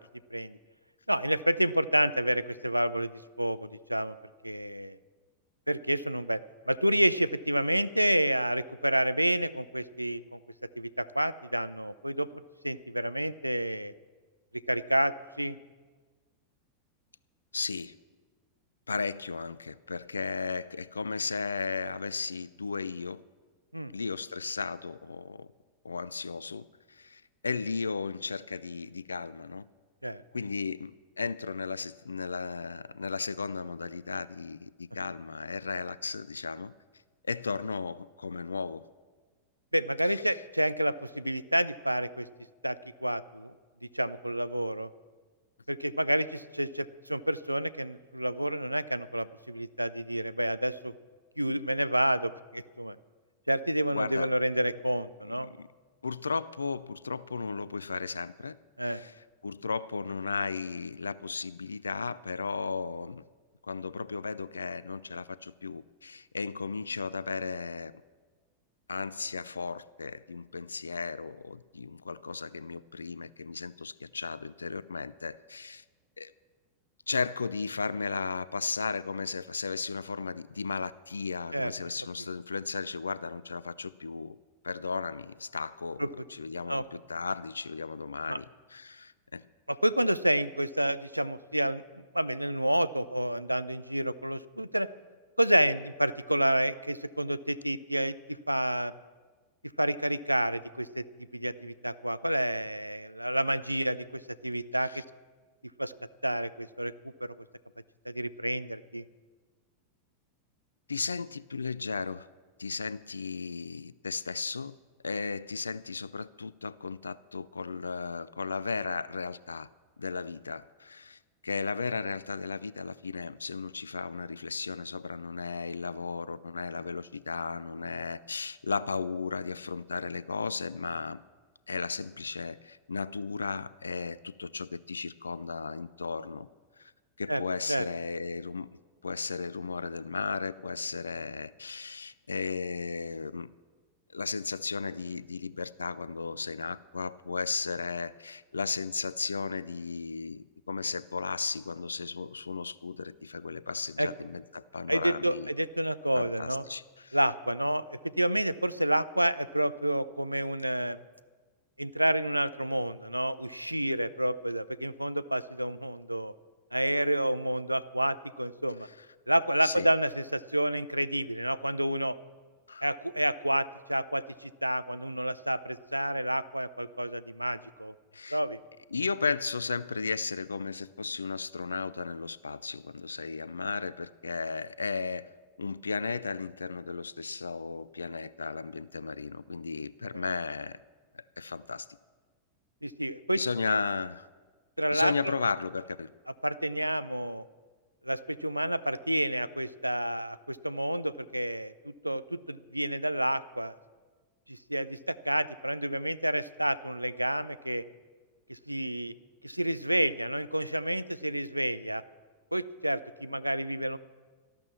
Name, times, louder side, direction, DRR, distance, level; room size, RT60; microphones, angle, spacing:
voice 1, 1.1-4.2 4.4-5.0 5.7-6.4 6.7-10.4 10.8-13.9 14.7-15.6 23.7-23.9 30.0-30.2 39.7-42.3 42.6-43.5 43.9-44.9 45.7-50.9 51.4-53.0 53.5-55.5 58.8-59.0 81.5-81.7 86.0-86.1 86.7-86.8 88.3-88.4 89.7-94.9 95.4-98.1 98.5-98.9 99.8-101.0 101.3-104.9 105.8-105.9 106.2-106.9 107.2-107.3 108.1-109.0 137.3-137.4 137.7-137.8 154.0-154.1 154.9-156.6 157.1-161.0 161.8-166.3 166.7-168.9 169.3-172.2 172.8-177.9 178.3-178.6 190.1-190.2 192.8-193.4 194.8-195.3 196.4-197.4 198.0-203.7 204.5-207.8 208.5-209.1 209.4-212.0 212.5-214.0, right 1 dB, 90° right, 15 dB, 0.4 m, -29 dB
voice 2, 17.5-17.9 18.9-23.2 23.9-25.5 25.8-29.6 30.3-36.7 37.3-38.9 40.0-40.4 53.9-54.3 55.4-55.7 56.0-58.6 58.8-63.2 63.6-67.9 68.9-75.8 76.2-76.3 77.1-84.4 84.6-88.4 88.7-89.4 104.8-105.0 110.9-112.3 112.6-114.8 115.0-119.7 120.0-131.2 131.7-136.5 136.8-136.9 137.2-138.7 139.0-143.5 144.1-155.5 156.1-157.2 169.6-169.9 172.7-172.9 178.1-178.4 178.9-185.3 185.6-190.8 191.4-191.9 193.4-194.3 194.9-196.1, left 4 dB, 75° left, 19 dB, 0.3 m, -35 dB
13.0 x 12.0 x 7.0 m, 1.4 s
figure-of-eight pair, 90°, 0 cm